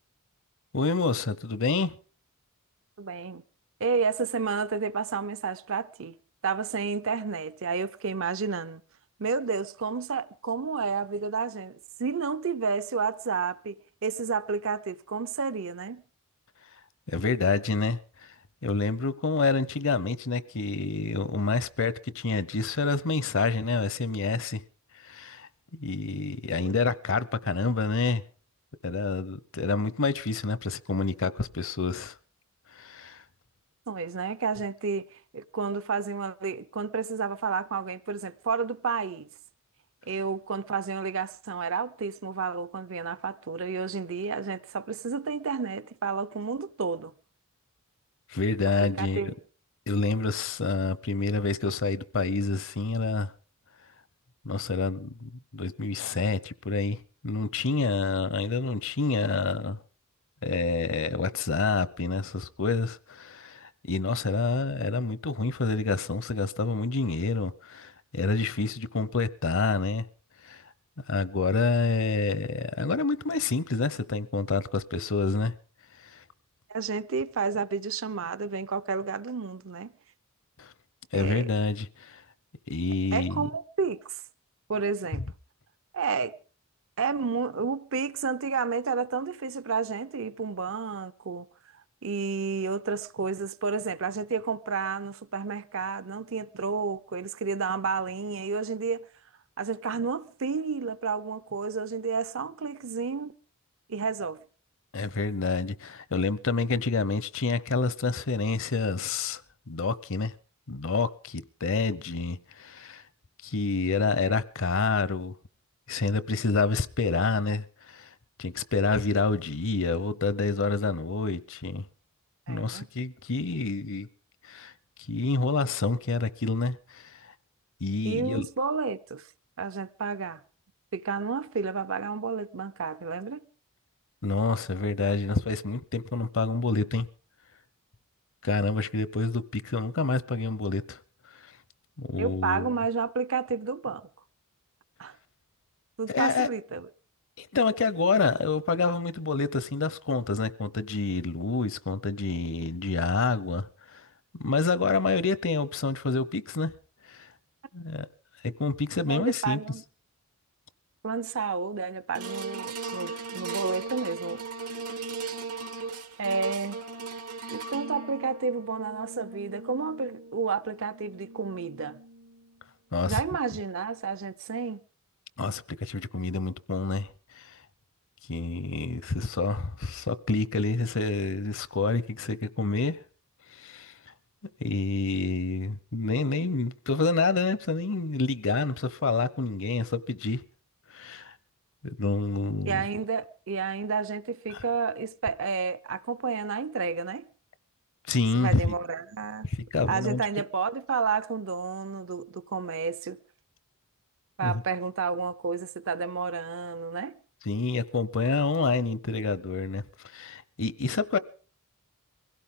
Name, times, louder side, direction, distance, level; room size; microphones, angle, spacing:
voice 1, 0.7-2.0 17.1-18.0 18.6-24.6 25.0-28.2 28.8-32.1 32.7-33.2 48.3-49.3 49.9-53.3 54.4-57.0 57.2-59.8 60.4-70.1 70.4-70.7 71.1-75.5 76.0-76.2 80.6-80.7 81.1-82.2 82.7-83.5 85.2-85.3 104.9-109.4 109.7-110.3 110.7-113.0 113.4-115.3 115.9-118.1 118.4-121.8 122.5-124.1 124.4-124.7 125.1-127.3 127.8-128.5 134.2-137.1 138.4-141.0 142.0-142.7 146.1-146.5 147.4-153.7 153.9-154.1 154.3-156.7 157.1-157.3 157.7-158.1 158.4-159.6 172.9-173.2 175.4-177.1 177.3-177.6 178.3-183.0 183.5-183.9 184.6-190.4 190.9-191.3 191.8-192.8 198.1-198.7 199.4-200.2 204.4-204.6 207.5-209.8 210.1-211.2, left 4 dB, 60° left, 0.8 m, -28 dB
voice 2, 3.0-3.4 3.8-6.2 6.4-8.8 9.2-16.0 26.6-26.7 33.9-39.3 40.1-47.1 48.8-49.3 76.7-79.9 81.1-81.4 83.1-84.2 84.7-85.3 85.9-86.3 87.0-91.5 92.0-99.1 99.6-103.3 103.9-104.4 114.2-114.3 122.5-122.9 128.0-129.2 129.6-130.4 130.9-133.4 142.2-144.0 145.0-145.2 146.0-146.9 159.1-159.8 161.0-164.4 166.2-166.8 167.5-172.0 173.0-174.8 192.7-197.3 198.3-199.5 199.9-203.2 204.4-207.2, right 5 dB, 60° right, 0.7 m, -30 dB
sound 1, 162.1-172.5 173.1-173.2, right 4 dB, 85° right, 1.9 m, -38 dB
23.5 x 16.5 x 3.7 m
head